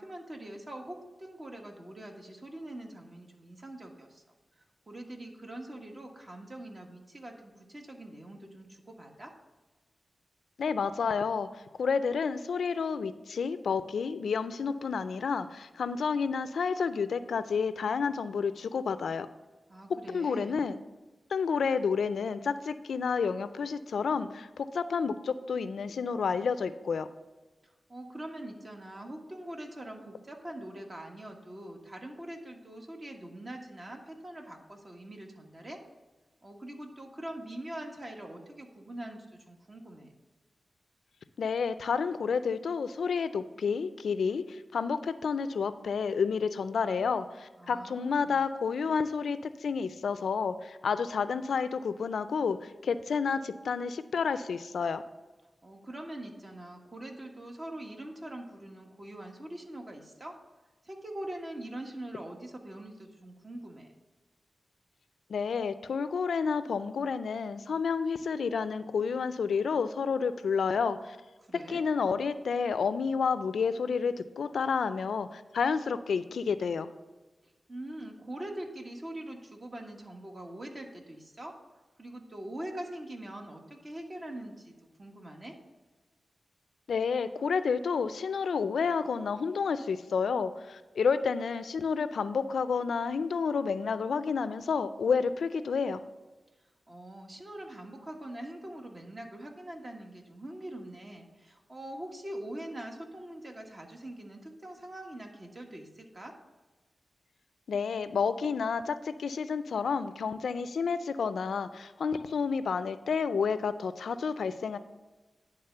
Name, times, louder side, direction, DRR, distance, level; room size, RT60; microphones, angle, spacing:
voice 1, 0.0-4.2 4.5-9.3 19.7-20.7 27.6-35.8 36.4-40.1 47.6-48.4 55.6-60.4 60.8-63.9 71.4-71.8 77.7-81.5 82.0-85.6 96.9-106.3, right 1 dB, 40° right, 2 dB, 1.5 m, -43 dB
voice 2, 10.6-11.5 11.8-19.3 19.9-20.8 21.3-27.1 41.4-55.0 65.3-71.2 71.5-76.9 86.9-96.0 107.7-114.8, left 5 dB, 85° left, 13 dB, 0.4 m, -30 dB
10.5 x 3.6 x 6.6 m, 1.2 s
cardioid pair, 55°, 0 cm